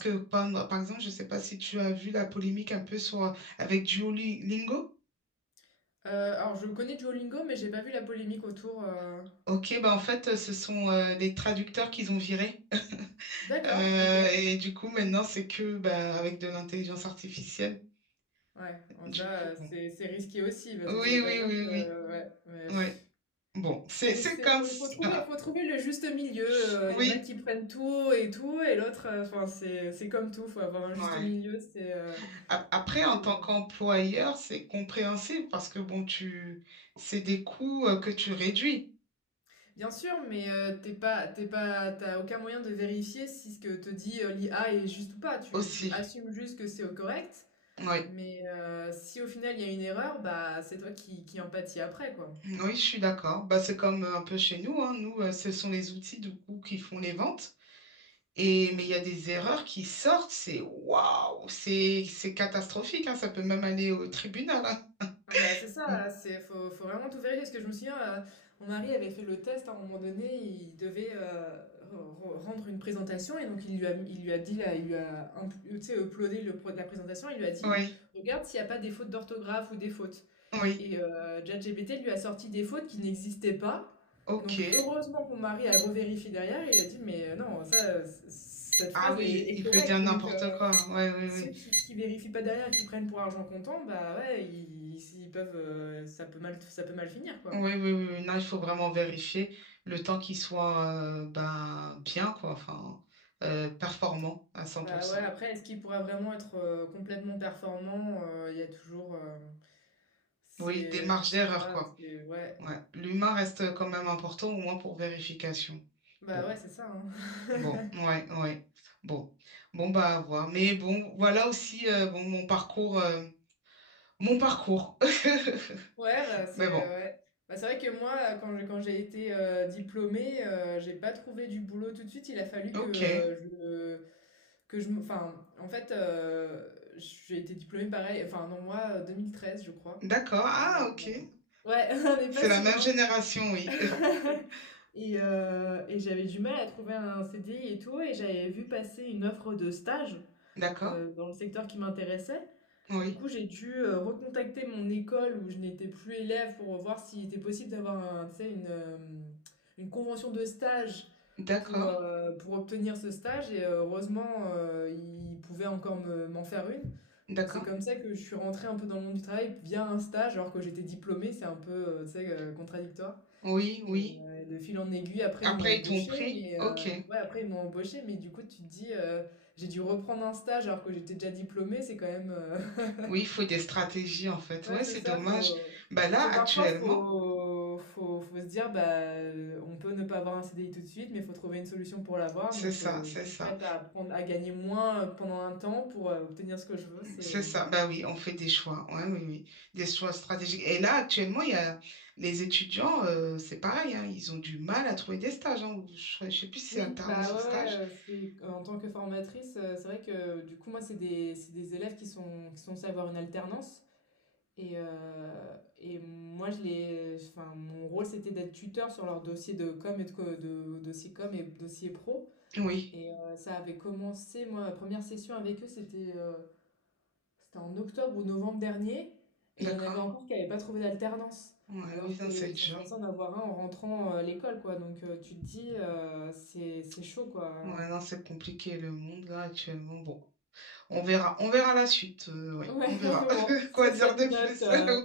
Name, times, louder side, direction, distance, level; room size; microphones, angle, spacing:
voice 1, 0.0-4.8 9.5-17.8 19.0-19.7 20.9-21.8 22.7-22.9 23.5-25.2 26.5-27.2 31.0-31.3 32.1-38.8 45.5-46.0 47.8-48.0 52.4-57.8 58.4-64.8 65.3-65.6 65.9-66.0 77.6-77.9 80.5-80.8 84.3-84.8 88.9-89.4 89.7-91.5 97.5-103.0 103.4-105.1 110.6-111.8 112.6-115.8 117.5-118.5 119.0-123.3 124.2-125.9 126.6-126.8 132.7-133.3 140.0-141.2 142.4-143.9 150.6-150.9 152.9-153.1 161.5-161.9 167.3-167.6 173.4-174.1 175.4-177.0 183.0-187.0 192.5-193.5 197.0-207.8 222.5-222.9 229.6-230.0 231.7-232.8 237.6-240.1 240.6-244.3 244.7-245.0, right 2 dB, 55° right, 1.1 m, -31 dB
voice 2, 6.0-9.3 13.4-14.3 18.6-22.9 24.0-32.4 33.1-33.4 39.6-47.4 48.1-52.4 65.3-77.7 78.1-80.2 80.8-84.0 84.4-88.4 88.8-90.7 91.4-97.6 104.8-109.5 110.6-111.1 111.5-112.6 116.2-117.9 126.0-127.1 127.5-134.2 134.7-140.0 140.6-141.2 141.6-142.9 143.7-150.3 150.8-152.6 153.0-159.4 159.8-161.1 161.7-167.0 167.4-173.2 173.9-183.2 184.6-185.7 186.2-193.1 193.4-197.5 206.7-213.8 214.6-222.3 222.9-226.5 227.5-229.2 229.6-231.5 231.9-237.8 242.7-243.5 243.8-245.0, left 2 dB, 85° left, 0.9 m, -35 dB
sound 1, 84.7-84.8 85.7-85.8 86.7-86.8 87.7-87.8 88.7-88.8 89.7-89.8 90.7-90.8 91.7-91.8 92.7-92.8, right 2 dB, 10° right, 0.4 m, -23 dB
3.2 x 2.5 x 4.0 m
head